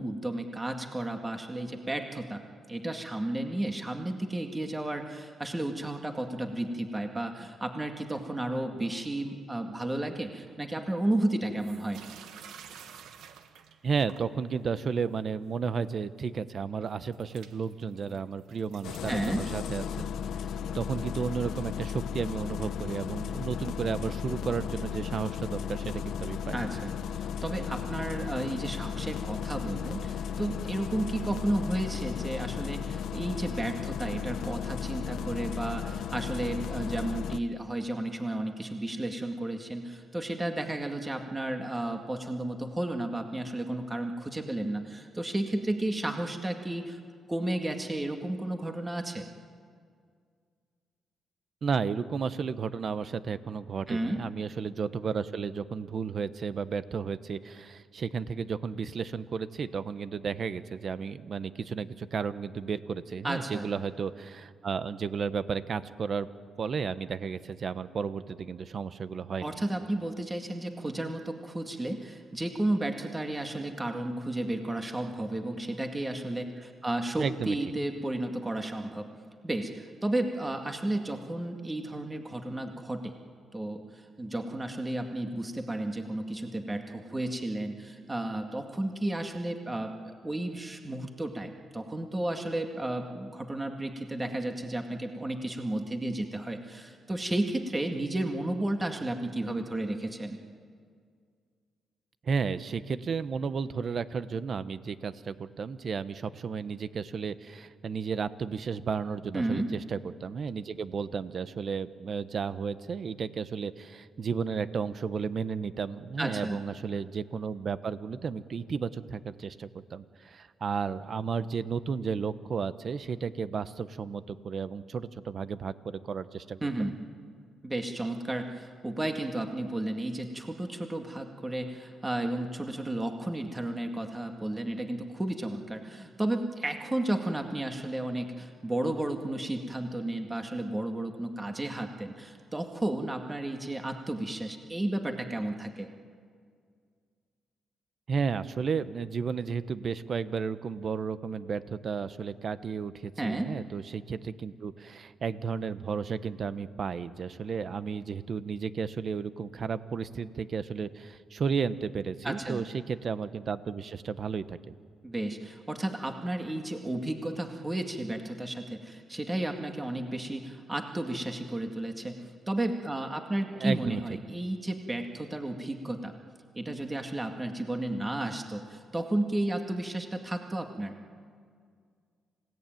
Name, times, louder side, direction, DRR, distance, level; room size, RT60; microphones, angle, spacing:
voice 1, 0.0-12.0 19.1-19.5 26.5-47.0 47.3-49.3 53.9-54.2 63.2-63.7 69.4-79.1 79.4-83.2 83.5-100.4 109.3-109.7 116.2-116.6 126.6-127.0 127.6-145.9 153.2-153.5 162.2-162.6 165.0-176.1 176.5-180.9, right 1 dB, 15° right, 4 dB, 2.1 m, -33 dB
sound 1, 11.6-14.3 14.8-15.5 16.2-16.3 16.8-19.9, right 8 dB, 85° right, 1.5 m, -51 dB
voice 2, 13.8-20.1 20.7-26.7 51.6-66.3 66.6-69.6 77.2-77.6 102.2-126.6 148.1-164.8 173.6-174.0, right 6 dB, 50° right, 13 dB, 1.0 m, -33 dB
Engine starting, 18.8-37.4, left 8 dB, 75° left, 0.8 m, -35 dB
28.0 x 17.5 x 9.2 m, 2.1 s
cardioid pair, 95°, 0 cm